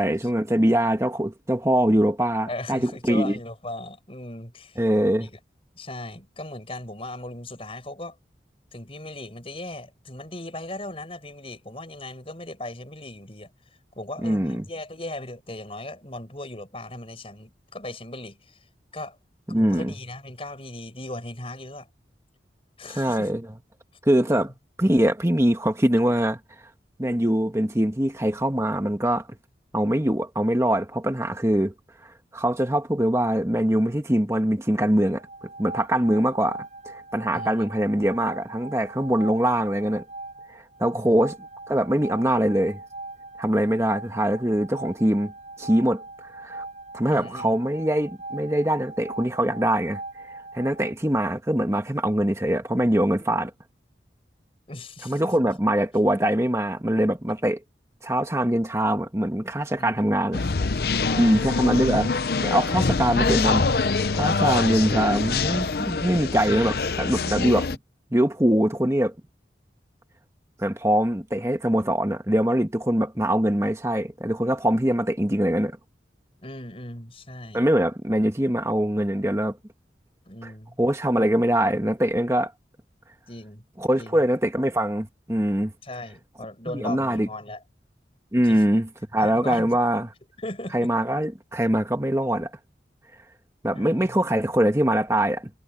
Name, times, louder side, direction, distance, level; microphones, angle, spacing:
voice 1, 0.0-3.4 4.8-5.3 14.2-14.6 19.5-19.9 22.9-23.4 24.0-24.5 24.8-26.4 27.0-29.3 29.7-31.7 32.0-35.2 35.6-40.0 40.8-41.3 41.7-42.8 43.4-45.3 45.6-46.0 46.4-46.6 46.9-50.0 50.5-53.5 55.0-57.6 58.0-60.5 61.2-62.1 62.4-63.8 64.1-67.8 68.1-69.1 70.6-75.8 77.5-79.6 80.4-80.5 80.8-82.5 83.8-85.7 86.7-87.3 88.3-90.1 90.7-92.5 93.6-95.5, right 1 dB, 15° right, 1.5 m, -23 dB
voice 2, 2.5-4.8 5.2-5.4 5.7-8.2 8.7-13.5 13.9-18.6 18.9-19.2 19.5-21.9 22.8-23.3 24.3-24.5 37.3-37.7 40.9-41.2 47.1-47.5 54.7-55.4 59.8-60.1 61.0-61.7 76.4-77.6 80.2-80.8 83.3-83.6 84.0-84.2 85.8-87.6 88.3-88.6 89.2-89.8 90.4-90.9 93.7-94.2, left 1 dB, 30° left, 6.5 m, -38 dB
sound 1, 35.1-50.9, right 2 dB, 40° right, 7.9 m, -40 dB
sound 2, 60.3-67.8, left 4 dB, 60° left, 0.7 m, -25 dB
head